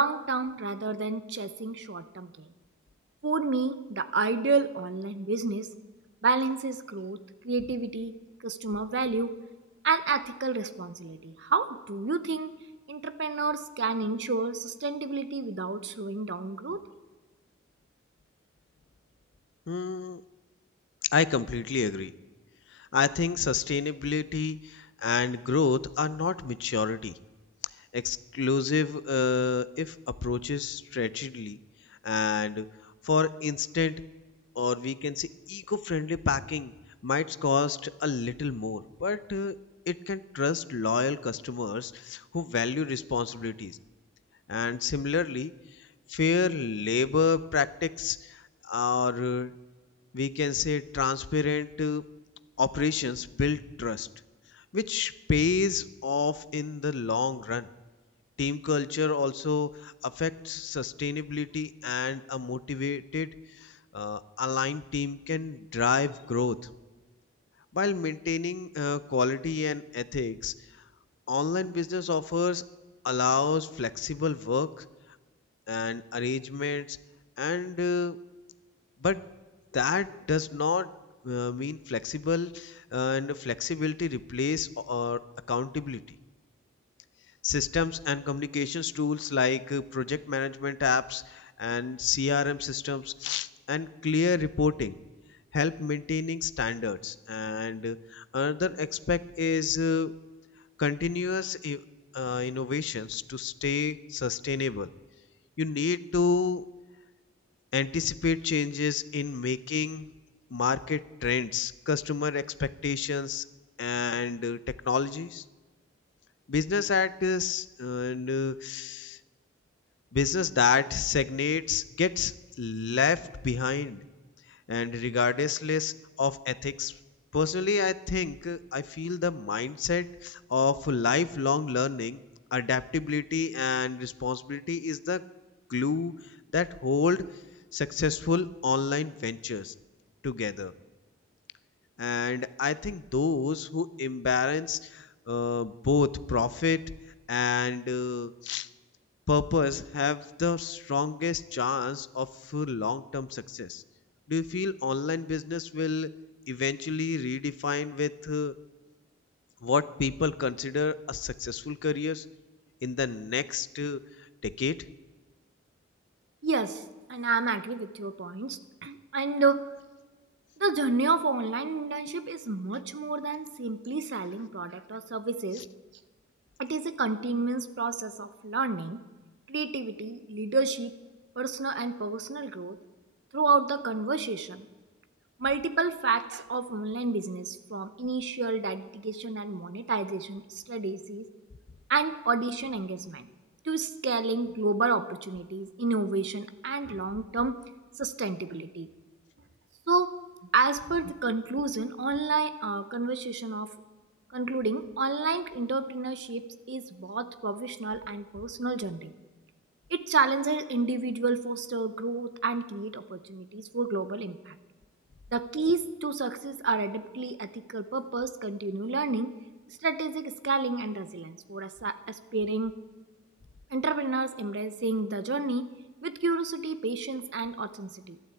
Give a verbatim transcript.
long term rather than chasing short term gain. For me, the ideal online business balances growth, creativity, customer value, and ethical responsibility. How do you think entrepreneurs can ensure sustainability without slowing down growth? Hmm, I completely agree. I think sustainability and growth are not maturity exclusive uh, if approaches strategically and for instant or we can say eco-friendly packing might cost a little more but uh, it can trust loyal customers who value responsibilities and similarly fair labor practice or uh, we can say transparent uh, operations build trust which pays off in the long run. Team culture also affects sustainability and a motivated uh, aligned team can drive growth while maintaining uh, quality and ethics. Online business offers allows flexible work and arrangements and uh, but that does not uh, mean flexible uh, and flexibility replace or accountability. Systems and communications tools like uh, project management apps and C R M systems and clear reporting help maintaining standards and uh, another aspect is uh, continuous i- uh, innovations to stay sustainable. You need to anticipate changes in making market trends customer expectations and uh, technologies business at this and uh, business that stagnates gets left behind and regardless of ethics. Personally I think uh, I feel the mindset of lifelong learning adaptability and responsibility is the glue that hold successful online ventures together and I think those who imbalance uh, both profit and uh, purpose have the strongest chance of long term success. Do you feel online business will eventually redefine with uh, what people consider a successful careers in the next uh, decade? Yes, and I'm agree with your points. And uh, the journey of online internship is much more than simply selling product or services. It is a continuous process of learning, creativity, leadership, personal and personal growth throughout the conversation. Multiple facts of online business from initial dedication and monetization strategies and audition engagement to scaling global opportunities, innovation, and long term sustainability. So, as per the conclusion, online uh, conversation of concluding, online entrepreneurship is both professional and personal journey. It challenges individual foster growth and create opportunities for global impact. The keys to success are adaptability, ethical purpose, continued learning, strategic scaling, and resilience. For as- aspiring entrepreneurs, embracing the journey with curiosity, patience, and authenticity.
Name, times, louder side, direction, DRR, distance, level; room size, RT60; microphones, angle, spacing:
voice 1, 0.0-2.5 3.2-5.7 6.2-7.2 7.4-8.1 8.4-9.3 9.8-12.5 12.9-16.8 166.4-166.8 167.1-169.6 170.6-175.6 176.6-179.0 179.5-180.9 181.4-182.8 183.3-184.6 185.4-191.3 191.9-193.3 193.6-197.5 198.0-198.9 199.9-200.1 200.5-203.7 204.3-206.4 206.7-209.1 209.9-214.5 215.3-219.3 219.8-222.7 223.7-225.6 226.0-228.3, right 3 dB, 65° right, 13 dB, 0.9 m, -30 dB
voice 2, 19.7-20.2 21.1-22.1 22.8-27.1 27.9-30.0 30.2-31.6 32.0-32.7 33.0-33.9 34.6-36.7 37.0-39.6 39.9-43.8 44.5-45.5 46.1-49.5 50.1-52.0 52.6-54.1 54.7-57.7 58.4-63.3 63.6-66.6 67.7-70.5 71.3-72.6 73.0-74.8 75.7-77.0 77.4-78.2 79.0-79.2 79.7-80.9 81.2-85.2 85.5-86.0 87.4-95.0 95.5-100.1 100.8-101.8 102.1-104.9 105.6-106.6 107.7-110.1 110.5-113.4 113.8-114.6 114.9-115.4 116.5-119.2 120.1-122.3 122.6-124.0 124.7-125.9 126.2-126.9 127.3-132.2 132.5-135.2 135.7-136.1 136.5-137.2 137.7-139.7 140.2-140.7 142.0-146.8 147.3-148.7 149.3-153.8 154.3-156.1 156.5-158.5 159.6-162.2 162.8-164.0 164.4-164.8, left 5 dB, 70° left, 18 dB, 0.5 m, -29 dB
12.5 x 11.5 x 8.2 m, 1.3 s
head